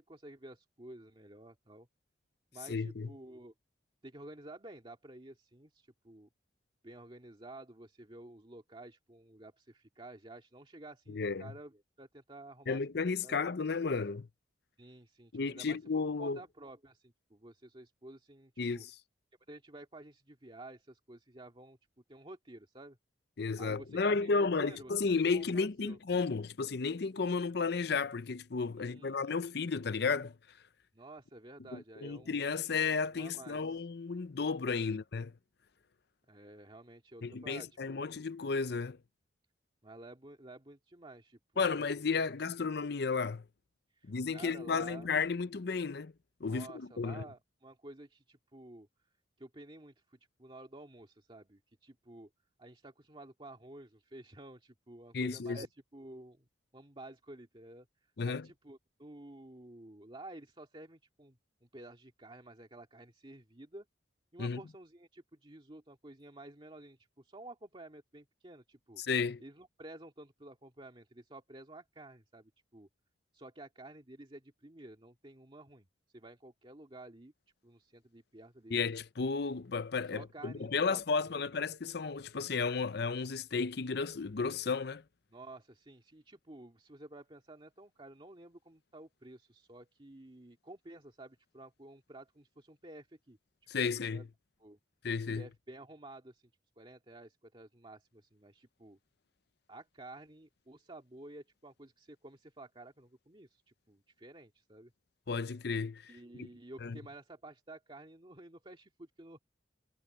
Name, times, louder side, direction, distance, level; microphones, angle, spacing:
voice 1, 0.0-1.9 2.5-3.5 4.0-6.3 6.8-13.4 14.8-18.9 19.5-21.8 22.1-23.0 23.6-24.9 25.3-26.0 28.8-29.5 30.9-32.6 33.1-33.8 34.8-35.0 36.3-38.0 39.8-41.8 42.2-42.3 44.0-45.1 46.5-48.9 49.4-52.3 52.6-56.5 56.7-57.9 58.2-63.9 64.3-69.0 69.4-72.9 73.3-75.9 76.1-77.3 77.6-78.8 80.1-81.0 85.3-93.4 93.8-94.3 94.6-94.8 95.3-96.4 96.8-99.0 99.7-104.9 106.1-109.4, right 2 dB, 30° right, 2.1 m, -52 dB
voice 2, 2.7-3.1 11.1-11.5 12.7-14.3 15.3-16.4 18.6-19.0 23.4-30.4 31.7-35.3 37.2-39.0 41.6-43.4 44.0-46.1 46.4-47.3 55.1-55.6 58.2-58.5 64.4-64.6 69.0-69.4 78.7-85.0 93.7-94.3 95.0-95.5 105.3-106.5 106.8-107.0, left 4 dB, 60° left, 0.6 m, -33 dB
head